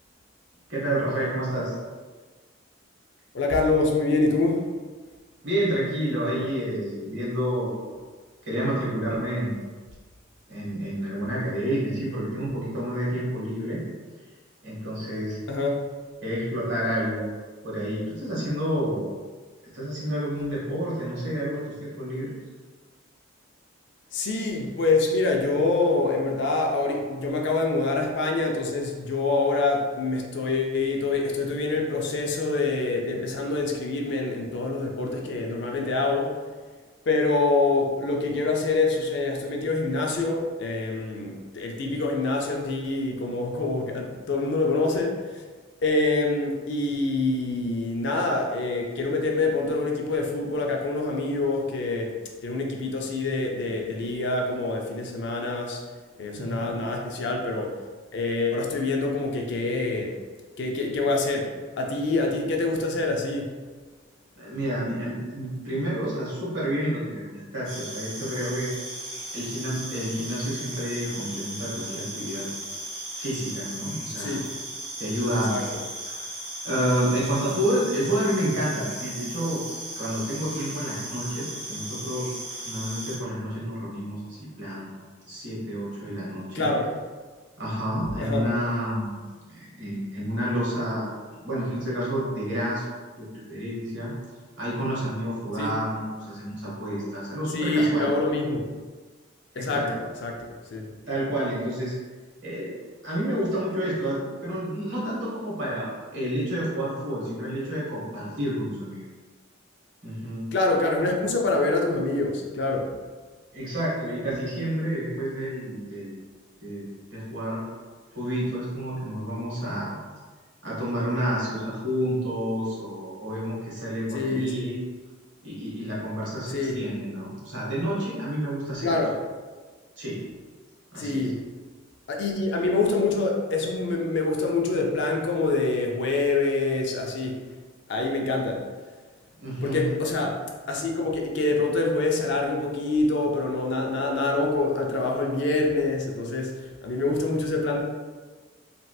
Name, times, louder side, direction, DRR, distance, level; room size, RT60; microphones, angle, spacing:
voice 1, 0.7-1.7 5.4-7.9 8.4-9.6 10.5-13.8 14.6-15.4 16.2-17.3 17.6-19.1 19.7-22.3 56.4-56.7 64.3-68.7 69.3-72.5 73.1-74.4 75.0-75.5 76.6-79.6 80.0-82.3 82.6-84.9 85.3-86.7 87.6-92.8 93.2-94.1 94.6-98.1 99.5-99.9 101.1-101.9 102.4-102.7 103.0-109.1 110.0-110.4 113.5-116.1 116.6-117.6 118.1-120.0 120.6-124.8 125.4-129.0 130.0-130.2 130.9-131.2 139.4-139.9, equal, 65° right, -7 dB, 1.2 m, -29 dB
voice 2, 3.3-4.7 15.5-15.9 24.1-36.4 37.1-45.5 45.8-52.1 52.4-55.8 56.2-57.8 58.1-60.2 60.6-63.5 74.2-74.5 75.5-75.8 86.5-86.9 88.2-88.5 95.6-95.7 97.5-98.7 99.6-100.9 110.5-112.9 124.1-124.7 126.5-126.8 128.8-129.2 131.0-131.4 132.1-137.4 137.9-138.6 139.6-140.4 140.7-147.8, left 3 dB, 55° left, 1 dB, 0.4 m, -26 dB
sound 1, 67.6-83.2, right 1 dB, 25° right, 0.8 m, -37 dB
3.1 x 2.8 x 2.3 m, 1.4 s
head